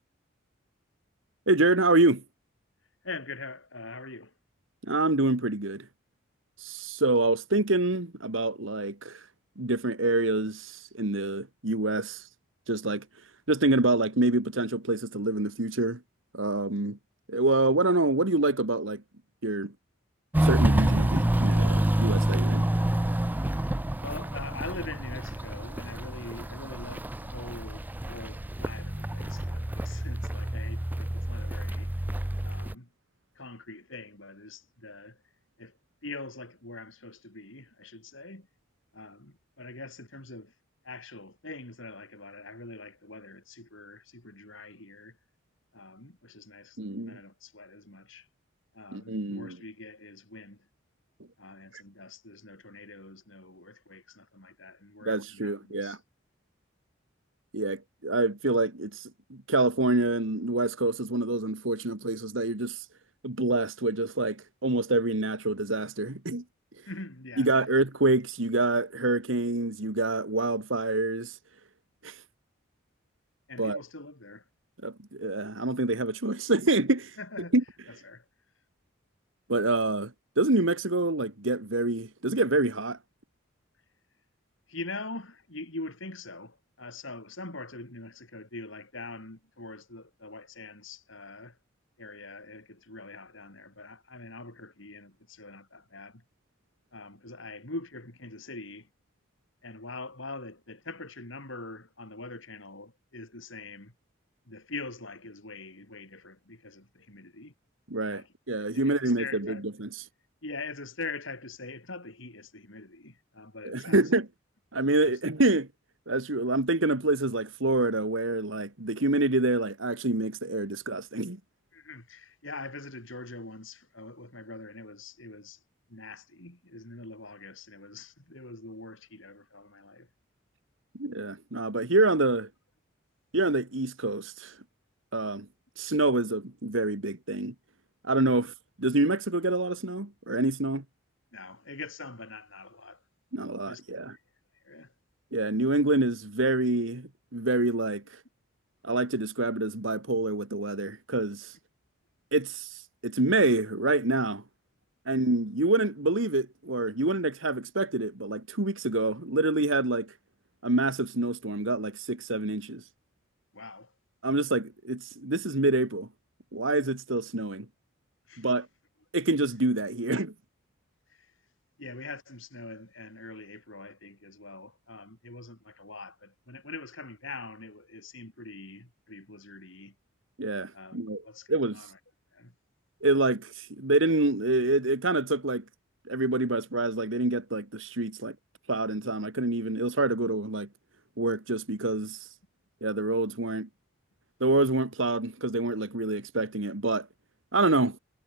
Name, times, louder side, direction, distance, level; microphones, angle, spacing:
voice 1, 1.5-2.2 4.9-5.9 6.6-9.3 9.6-12.3 12.7-13.0 13.5-16.0 16.3-17.0 17.3-19.0 19.4-19.7 20.4-22.7 46.8-47.2 48.9-49.6 51.7-51.8 55.0-56.0 57.5-62.9 63.2-66.4 67.4-71.4 72.0-72.2 73.6-73.8 74.8-77.2 77.5-77.6 79.5-80.1 80.4-83.0 107.9-110.0 113.6-114.3 114.7-115.7 116.1-121.4 131.0-132.5 133.3-134.6 135.1-135.5 135.8-137.5 138.0-138.5 138.8-140.8 143.3-144.1 145.3-148.2 148.8-151.6 152.3-154.4 155.1-160.1 160.6-162.8 164.2-166.1 166.5-167.7 168.4-168.7 169.1-170.3 180.4-181.2 181.5-181.9 183.0-185.6 186.1-188.4 188.7-190.7 191.2-192.3 192.8-193.7 194.4-197.1 197.5-198.0, right 2 dB, 75° right, 2.2 m, -26 dB
voice 2, 3.0-4.3 23.3-31.9 32.4-32.9 33.3-35.2 35.6-38.5 38.9-40.5 40.8-45.2 45.7-48.3 48.7-50.7 51.4-56.0 66.9-67.5 73.5-74.4 77.2-77.6 77.9-78.2 84.7-91.6 92.0-96.2 96.9-98.9 99.6-103.9 104.5-107.5 108.0-108.3 108.7-109.7 110.4-114.0 115.0-115.2 121.7-125.6 125.9-130.1 138.3-138.4 141.3-143.0 143.6-143.8 144.1-144.2 144.6-144.9 163.5-163.9 168.3-168.5 171.1-171.3 171.8-179.9 180.7-181.0 181.2-182.0 182.3-182.5, left 3 dB, 75° left, 4.7 m, -43 dB
Walk footsteps, 20.3-32.7, right 1 dB, 10° right, 0.4 m, -28 dB
head